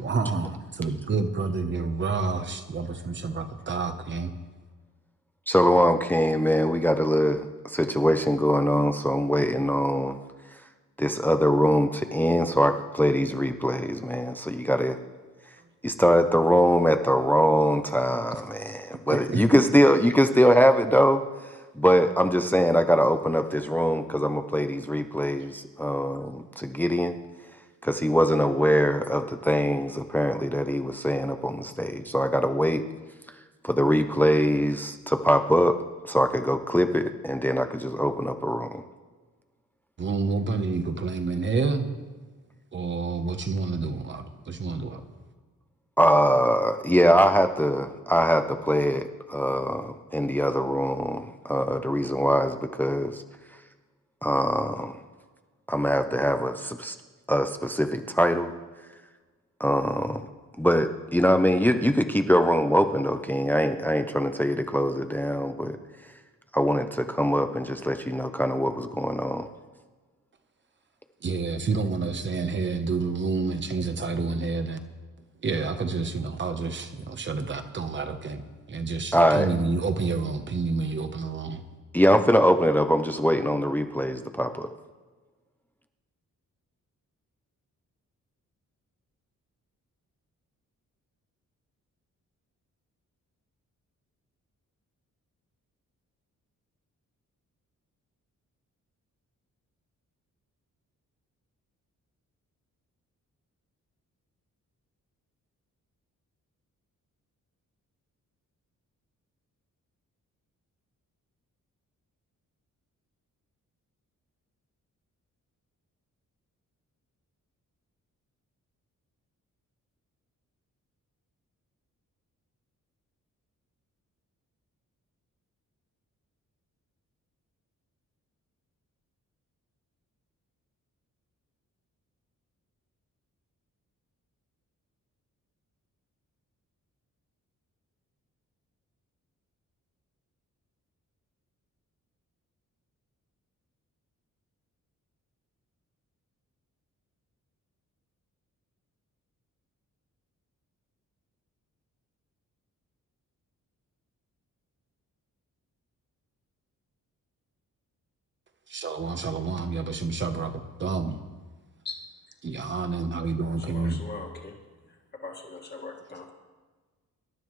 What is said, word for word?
Wow, to the good brother get rushed. Shalom King, man. We got a little situation going on, so I'm waiting on this other room to end so I can play these replays, man. So you gotta, you started the room at the wrong time, man. But you can still, you can still have it though. But I'm just saying I gotta open up this room because I'm gonna play these replays um, to Gideon because he wasn't aware of the things apparently that he was saying up on the stage. So I gotta wait for the replays to pop up so I could go clip it and then I could just open up a room. Room open and you can play him in here, or what you want to do? What you want to do? Uh, yeah, I have to. I have to play it uh, in the other room. Uh, the reason why is because um, I'm gonna have to have a, a specific title. Um, but you know what I mean. You you could keep your room open though, King. I ain't I ain't trying to tell you to close it down, but I wanted to come up and just let you know kind of what was going on. Yeah, if you don't want to stay in here and do the room and change the title in here, then yeah, I could just, you know, I'll just, you know, shut it down. Don't matter, okay? And just All right. Ping me when you open your room. Ping me when you open the room. Yeah, I'm finna open it up. I'm just waiting on the replays to pop up. Shalom, shalom. Yeah, but Shem Shabrak. Dumb. Yeah, and how you doing, King? Shalom, King. How about Shem Shabrak?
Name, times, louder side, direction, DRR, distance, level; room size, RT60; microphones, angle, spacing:
voice 1, 0.0-4.3 19.1-19.6 40.0-41.9 42.7-45.0 71.2-74.8 75.4-81.6 158.7-161.2 162.4-164.0, right 4 dB, 35° right, 8 dB, 1.0 m, -29 dB
voice 2, 5.5-10.2 11.0-15.0 15.8-21.2 21.8-27.2 27.8-32.8 33.6-35.8 36.0-38.8 46.0-53.2 54.2-54.9 55.7-57.0 57.3-58.5 59.6-60.2 60.6-65.8 66.5-69.5 79.1-79.5 81.9-84.7, equal, 5° left, 7 dB, 0.5 m, -23 dB
voice 3, 163.7-164.6 165.1-166.3, left 3 dB, 30° left, 1 dB, 1.9 m, -40 dB
25.0 x 12.5 x 3.2 m, 1.3 s
wide cardioid pair, 170°, 32 cm